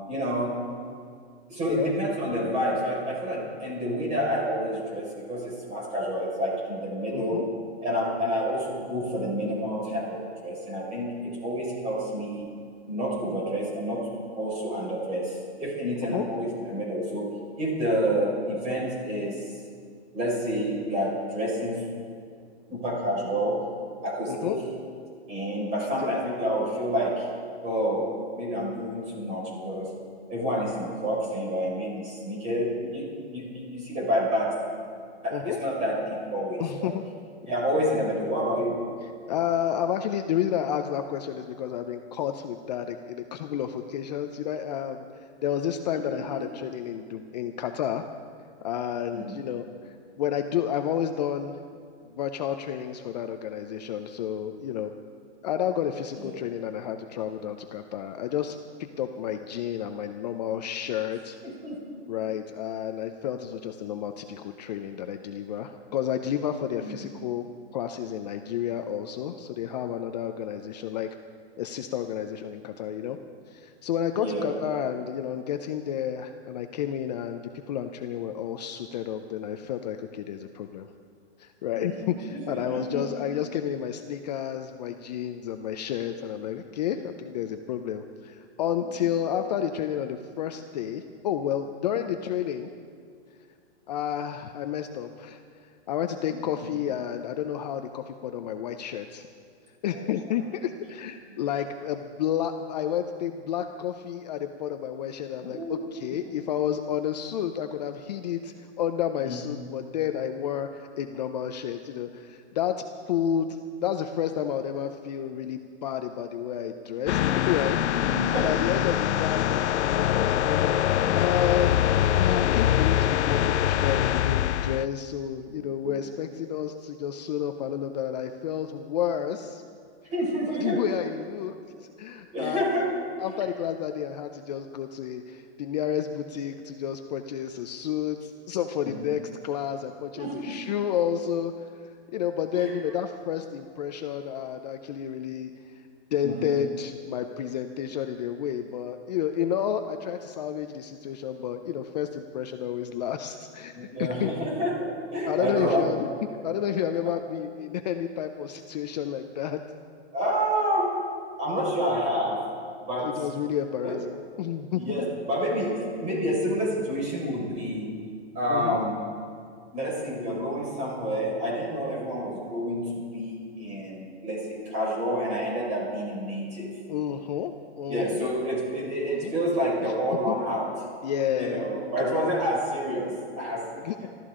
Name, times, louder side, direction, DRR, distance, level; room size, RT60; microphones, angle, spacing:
voice 1, 0.1-0.5 1.5-7.4 7.8-12.5 12.9-14.0 14.4-17.3 17.6-19.5 20.1-21.8 22.7-23.6 24.0-24.6 25.3-27.3 27.6-29.9 30.3-34.5 35.2-36.9 37.5-38.8 45.9-46.0 46.3-46.4 49.1-49.4 56.2-56.4 61.4-61.8 66.8-67.0 74.2-74.6 81.7-83.1 96.3-96.4 99.9-100.2 105.5-105.9 109.2-109.4 117.9-118.7 125.5-125.9 130.1-130.8 132.3-132.9 138.8-139.0 140.2-140.6 142.5-142.8 146.2-146.5 153.7-155.9 160.1-160.9 161.4-162.4 162.8-163.1 163.8-164.0 164.8-167.9 168.4-169.0 169.7-176.7 177.9-180.7 181.4-183.7, equal, 20° right, -3 dB, 5.1 m, -29 dB
voice 2, 7.1-7.4 16.0-16.2 24.3-24.6 26.0-26.1 35.3-35.6 36.6-37.0 39.0-45.0 45.4-48.0 48.6-51.6 52.2-54.9 55.4-58.6 59.0-61.4 62.1-67.5 67.7-71.1 71.6-73.2 73.5-80.9 81.4-92.7 93.9-95.4 95.9-99.3 99.8-112.7 113.1-120.8 121.1-129.6 130.6-131.5 132.0-132.6 133.2-145.8 146.1-154.3 155.3-156.1 156.4-159.6 163.0-165.0 168.5-168.8 176.9-178.3 179.2-179.4 180.3-180.4 181.0-181.6 182.0-182.3 183.8-184.1, left 9 dB, 40° left, 7 dB, 0.6 m, -30 dB
sound 1, 117.1-124.9, left 11 dB, 80° left, 0.5 m, -24 dB
25.5 x 13.5 x 3.7 m, 2.2 s
hypercardioid pair, 155°, 34 cm